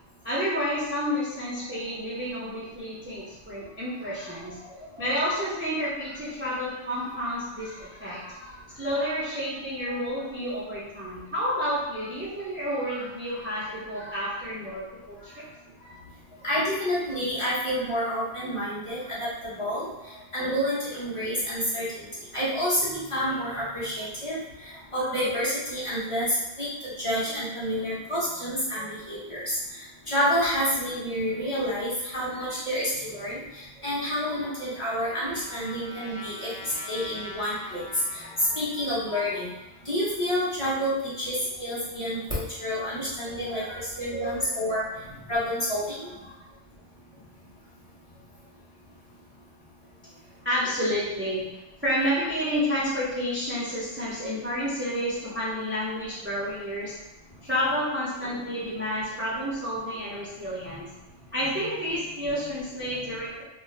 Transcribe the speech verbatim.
Otherwise, long distance pain, leaving only fleeting spre- impressions. But I also think repeated travel compounds this effect, slowly reshaping your worldview over time. How about you? Do you feel your worldview has evolved after multiple trips? I definitely I feel more open-minded, adaptable, and willing to embrace uncertainty. I've also become more appreciative of diversity and less quick to judge unfamiliar costumes and behaviors. Travel has made me realize how much there is to learn and how limited our understanding can be if we stay in one place. Speaking of learning, do you feel travel teaches skills beyond cultural understanding like resilience or problem solving? Absolutely. From navigating transportation systems in foreign cities to handling language barriers, travel constantly demands problem solving and resilience. I think these skills translate directly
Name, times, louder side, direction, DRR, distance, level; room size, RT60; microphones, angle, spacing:
voice 1, 0.2-4.7 5.0-15.5 43.4-44.6 46.2-46.4 50.4-57.0 57.4-60.9 61.3-63.4, equal, 15° right, -9 dB, 0.5 m, -30 dB
voice 2, 16.4-22.1 22.3-37.8 38.1-39.5 39.8-43.6 44.0-46.1 60.6-60.8, equal, 35° left, -10 dB, 0.9 m, -29 dB
Trumpet, 33.9-38.6, left 2 dB, 75° left, 0.8 m, -43 dB
2.4 x 2.1 x 3.1 m, 0.96 s
omnidirectional pair, 1.0 m